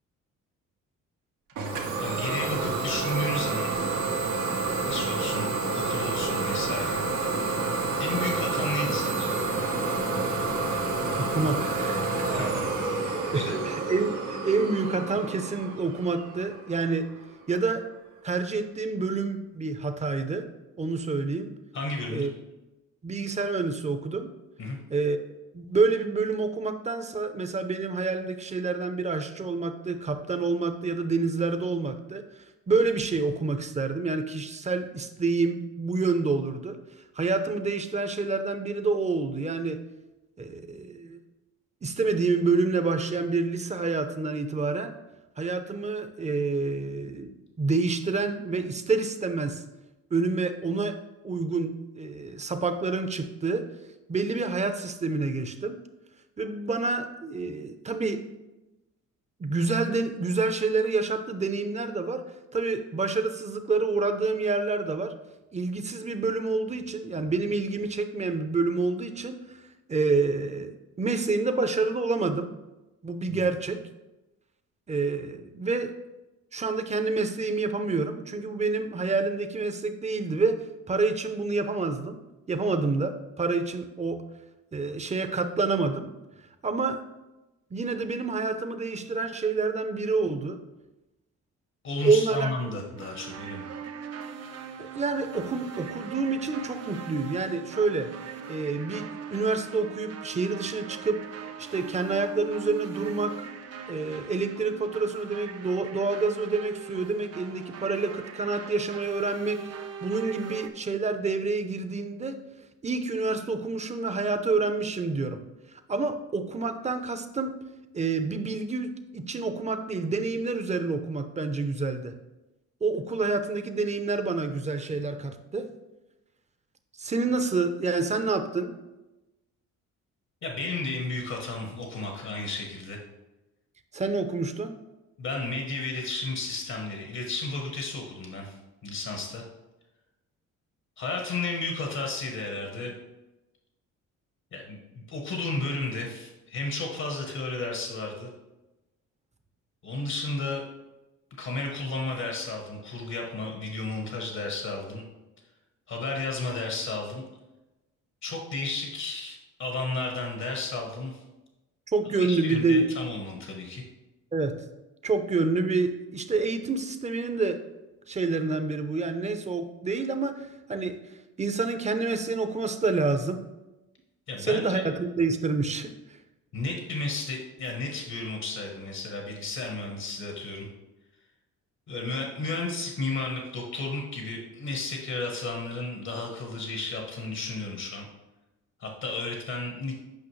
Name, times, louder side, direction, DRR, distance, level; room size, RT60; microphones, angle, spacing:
Idling / Domestic sounds home sounds, 1.6-17.1, right 3 dB, 90° right, 1.3 m, -29 dB
voice 1, 2.0-3.9 4.9-7.0 8.0-9.4 12.3-12.8 13.3-13.5 21.7-22.3 24.6-24.8 73.3-73.5 91.8-93.7 130.4-133.0 135.2-138.6 138.8-139.4 141.0-142.9 144.5-148.3 149.8-150.6 151.4-155.0 155.9-157.2 158.2-161.2 162.2-163.8 174.3-174.8 176.5-180.7 181.9-188.1 188.8-190.0, left 3 dB, 60° left, 2 dB, 1.3 m, -33 dB
voice 2, 11.2-12.1 13.3-17.1 17.5-17.9 18.2-20.5 20.8-21.5 22.1-22.3 23.0-24.3 24.9-25.2 25.5-32.2 32.7-36.8 37.2-39.8 40.4-41.2 41.8-44.9 45.4-49.6 50.1-50.9 51.2-53.7 54.1-55.8 56.4-58.3 59.4-62.2 62.5-65.1 65.5-69.6 69.9-72.5 73.0-73.8 74.9-75.9 76.5-82.2 82.5-84.2 84.7-86.1 86.6-87.0 87.7-90.6 92.0-92.8 94.8-98.1 98.5-99.0 99.3-101.2 101.6-103.5 103.9-109.6 110.0-112.4 112.8-115.4 115.9-117.6 117.9-122.1 122.8-125.7 127.0-128.7 133.9-134.8 161.9-162.9 164.3-164.6 165.0-167.6 168.1-173.4 174.4-175.9, right 4 dB, 20° right, 8 dB, 0.7 m, -28 dB
sound 1, 92.4-110.7, right 7 dB, 55° right, 0.7 m, -40 dB
8.6 x 5.5 x 3.2 m, 1.0 s
cardioid pair, 90°, 30 cm